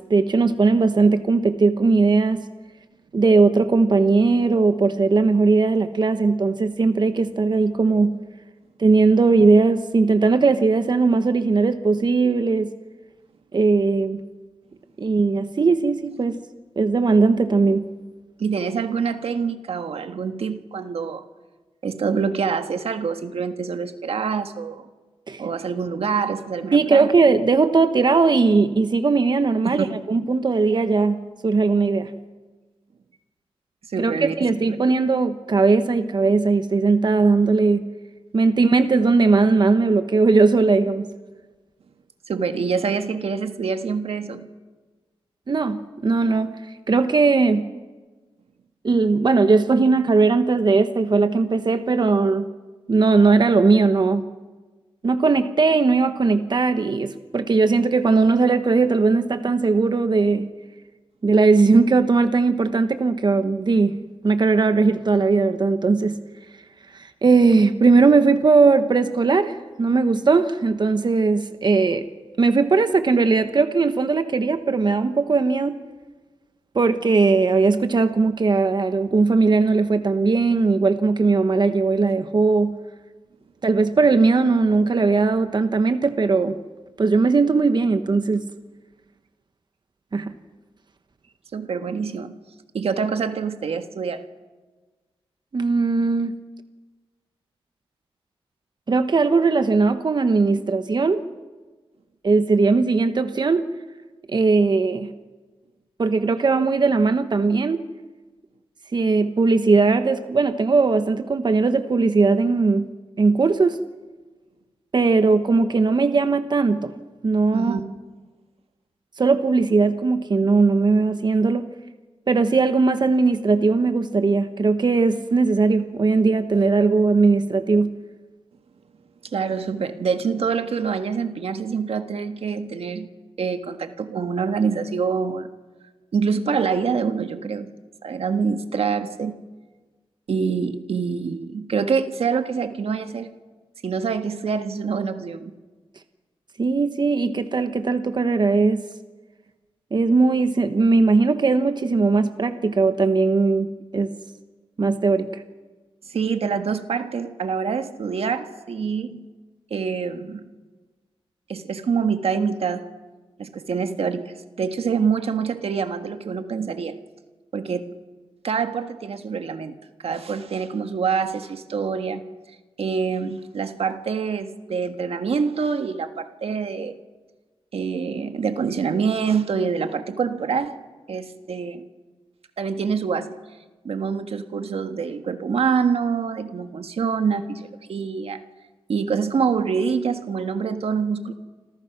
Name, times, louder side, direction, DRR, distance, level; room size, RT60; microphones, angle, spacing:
voice 1, 0.0-2.5 3.1-8.1 8.8-12.7 13.5-14.2 15.0-16.4 16.8-17.9 25.3-25.5 26.7-32.1 34.0-37.9 38.3-41.1 45.5-46.6 46.9-47.6 48.8-52.5 52.9-54.3 55.0-60.5 61.2-64.0 64.2-66.2 66.9-72.0 72.4-75.8 76.7-82.7 83.6-86.6 87.0-88.4 90.1-90.3 95.5-96.4 98.9-101.2 102.2-103.7 104.3-105.1 106.0-107.8 108.9-112.9 113.2-113.8 114.9-116.9 117.2-117.8 119.2-121.7 122.3-127.9 146.6-148.8 149.9-154.1 154.8-155.4, right 4 dB, 45° right, 9 dB, 1.3 m, -19 dB
voice 2, 18.4-21.3 21.8-24.9 25.4-27.1 29.6-30.0 33.9-34.5 42.3-44.5 91.5-92.4 92.7-94.2 117.5-117.9 129.2-133.1 133.4-135.5 136.1-137.7 138.0-139.4 140.3-143.3 143.8-145.5 156.1-159.3 159.7-160.5 161.5-162.9 163.4-167.0 167.5-167.9 168.4-169.8 170.0-172.2 172.8-177.0 177.7-180.8 181.1-181.9 182.6-183.3 183.9-188.4 188.9-191.3, right 6 dB, 80° right, 8 dB, 1.7 m, -25 dB
29.0 x 26.5 x 6.1 m, 1.3 s
wide cardioid pair, 90°, 10 cm